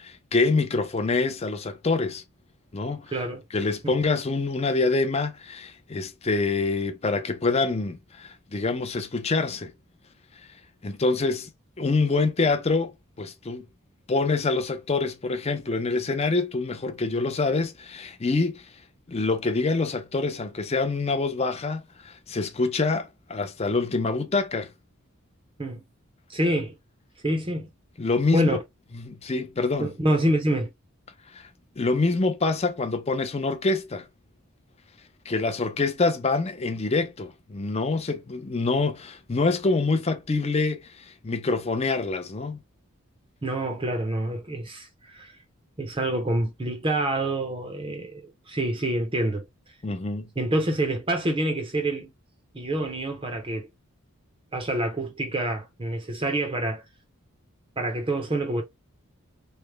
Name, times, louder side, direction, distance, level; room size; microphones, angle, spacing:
voice 1, 0.0-2.2 2.7-3.1 3.5-9.7 10.8-11.5 11.8-12.9 13.2-13.6 14.1-18.7 19.1-24.7 28.0-28.6 28.9-29.9 31.3-31.5 31.8-34.1 35.3-42.6 49.8-50.3, left 3 dB, 30° left, 0.5 m, -26 dB
voice 2, 3.1-3.4 3.8-3.9 25.6-25.8 26.3-26.7 27.2-27.7 28.3-28.6 29.8-30.7 43.4-45.3 45.8-49.4 50.4-52.1 52.5-53.7 54.5-56.8 57.8-58.6, right 1 dB, 25° right, 0.6 m, -27 dB
3.2 x 2.1 x 3.2 m
head